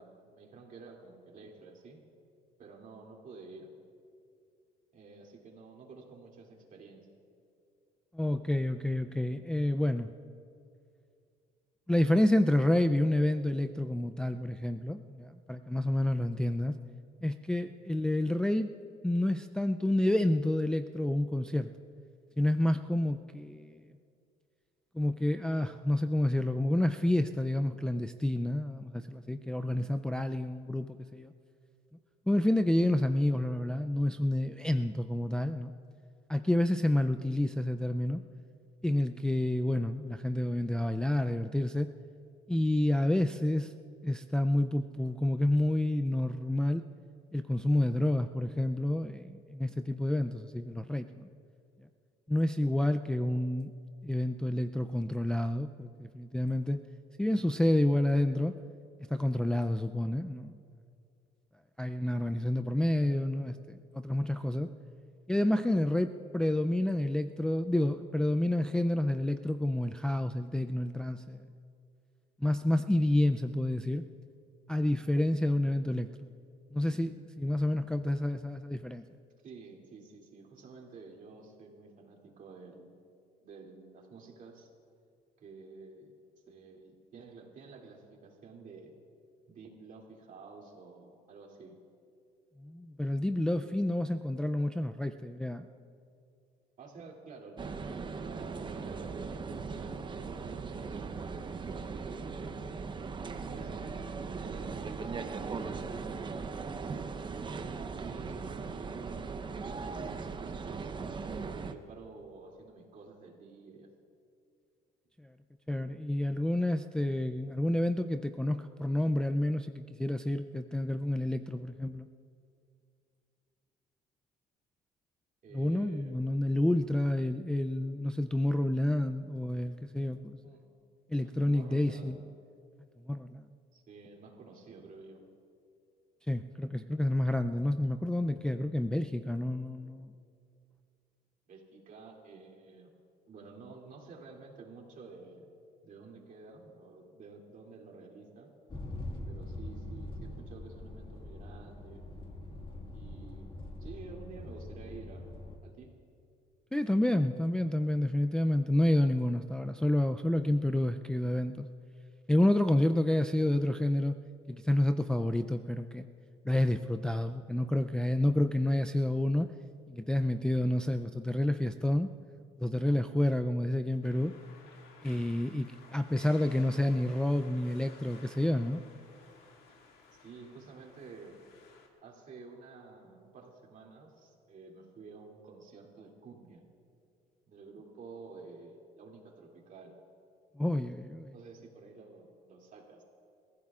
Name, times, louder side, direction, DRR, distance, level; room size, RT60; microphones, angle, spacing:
voice 1, 0.0-2.0 2.6-3.7 4.9-7.1 79.4-82.9 83.4-84.7 85.4-86.1 86.5-88.9 89.5-91.8 93.0-94.0 96.8-102.8 103.3-105.9 106.6-107.1 107.9-109.1 109.5-110.9 111.5-113.9 125.4-126.2 130.4-130.7 131.2-132.1 133.7-135.2 141.5-142.9 143.3-145.5 145.8-148.5 149.3-152.0 152.9-153.5 153.8-155.3 155.6-155.9 175.1-175.2 179.7-179.8 180.2-181.4 182.0-186.6 187.5-190.0 191.3-193.0, right 4 dB, 50° right, 0 dB, 2.7 m, -51 dB
voice 2, 8.1-10.1 11.9-16.7 17.2-18.7 19.0-21.7 22.4-23.9 24.9-31.3 32.3-35.7 36.3-38.2 38.8-41.9 42.5-43.7 44.0-46.8 47.3-51.3 52.3-53.7 54.0-56.8 57.2-58.5 59.1-60.6 61.8-64.7 65.3-71.5 72.4-74.0 74.7-76.3 76.7-79.0 92.6-95.7 115.2-115.3 115.7-122.1 125.5-130.4 131.1-132.2 133.1-133.4 136.3-140.1 156.7-161.7 162.3-164.1 164.5-166.1 166.4-169.5 169.9-172.1 172.6-174.3 175.0-178.8 190.6-191.3, left 1 dB, 5° left, 7 dB, 0.4 m, -29 dB
sound 1, 97.6-111.7, right 4 dB, 30° right, 0.8 m, -39 dB
sound 2, 148.7-155.6, left 1 dB, 30° left, 1.8 m, -43 dB
sound 3, 174.0-181.9, left 4 dB, 70° left, 2.2 m, -56 dB
29.5 x 15.0 x 2.4 m, 2.4 s
cardioid pair, 110°, 17 cm